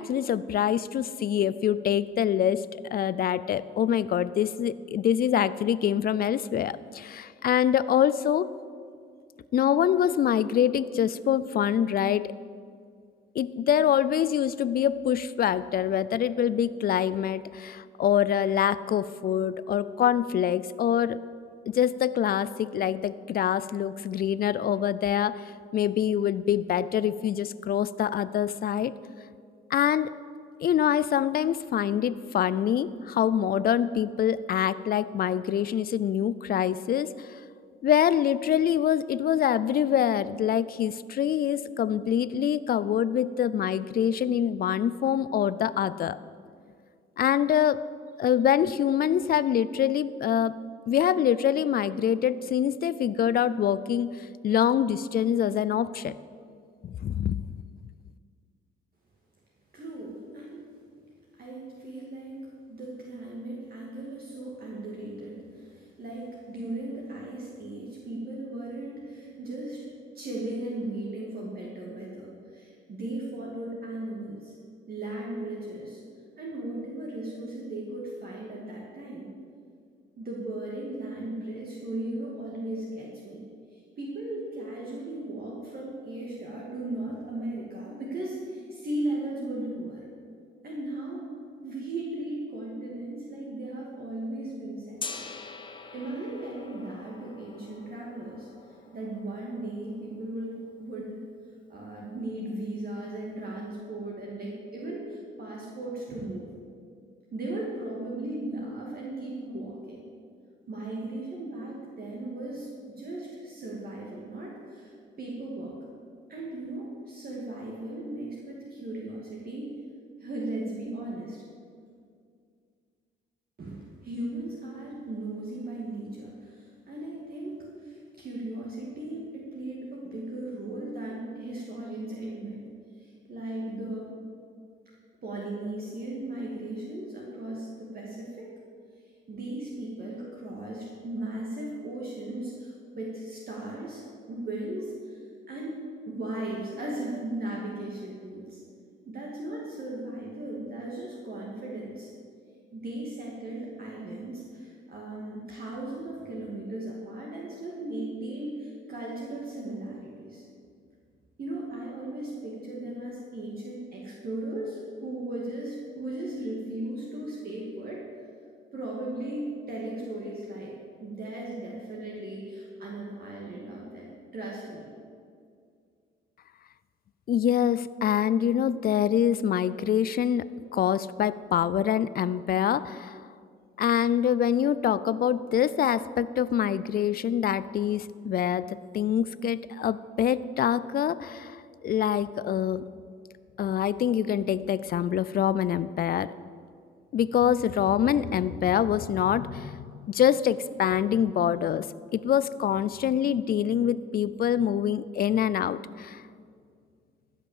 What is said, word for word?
actually surprised to see if you take the list uh, that uh, oh my god, this this is actually came from elsewhere. And also, no one was migrating just for fun, right? It there always used to be a push factor, whether it will be climate or a lack of food or conflicts or just the classic like the grass looks greener over there, maybe it would be better if you just cross the other side. And you know, I sometimes find it funny how modern people act like migration is a new crisis, where literally was it was everywhere. Like history is completely covered with the migration in one form or the other. And uh, uh, when humans have literally uh, we have literally migrated since they figured out walking long distance as an option. True, and I feel like the climate angle is so underrated. Like during the ice age, people weren't just chilling and waiting for better weather. They followed animals, land bridges, and whatever resources they could find at that time. The Bering Land Bridge story, you know, always gets me. People casually walk from Asia to North America because sea levels were lower. And now we treat continents like they have always been separate. Imagine telling that to ancient travelers, that one day people will would uh, need visas and transport and like even passports to move. They would probably laugh and keep walking. Migration back then was just survival, not paperwork. And you know, survival mixed with curiosity, let's be honest, humans are nosy by nature. And I think curiosity, it played a bigger role than historians admit. Like the Polynesian migrations across the Pacific, these people crossed massive oceans with stars, winds, and vibes as navigation tools. That's not survival, that's just confidence. They settled islands um, thousands of kilometers apart and still maintained cultural similarities. You know, I always picture them as ancient explorers who were just who just refused to stay put, probably telling stories like, there's definitely another island out there, trust me. Yes, and you know, there is migration caused by power and empire. And when you talk about this aspect of migration, that is where the things get a bit darker. Like, uh, uh, I think you can take the example of Roman Empire, because Roman Empire was not just expanding borders, it was constantly dealing with people moving in and out.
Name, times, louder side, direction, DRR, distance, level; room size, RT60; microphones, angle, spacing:
voice 1, 0.0-8.5 9.5-12.4 13.3-21.2 21.7-28.9 29.7-30.1 30.6-37.4 37.8-46.2 47.2-47.9 48.2-50.6 50.9-54.2 54.4-56.1 56.8-57.5 177.3-183.2 183.8-192.8 193.6-196.3 197.1-201.9 202.1-206.2, left 9 dB, 50° left, 17 dB, 0.4 m, -25 dB
voice 2, 59.7-60.6 61.3-62.4 62.7-69.9 70.1-74.5 74.9-76.0 76.4-79.3 80.2-83.4 83.7-90.1 90.6-91.3 91.6-95.2 95.9-98.5 98.9-101.2 101.7-106.5 107.3-110.1 110.7-115.8 116.3-119.7 120.2-121.4 123.6-132.6 133.0-134.1 134.9-135.0 135.2-138.5 139.3-148.6 149.1-152.1 152.7-160.4 161.4-168.0 168.7-170.7 171.0-174.9, right 1 dB, 50° right, -3 dB, 2.3 m, -37 dB
Gong, 95.0-100.9, left 4 dB, 25° left, 1.0 m, -44 dB
15.0 x 5.8 x 7.2 m, 2.2 s
cardioid pair, 90°, 20 cm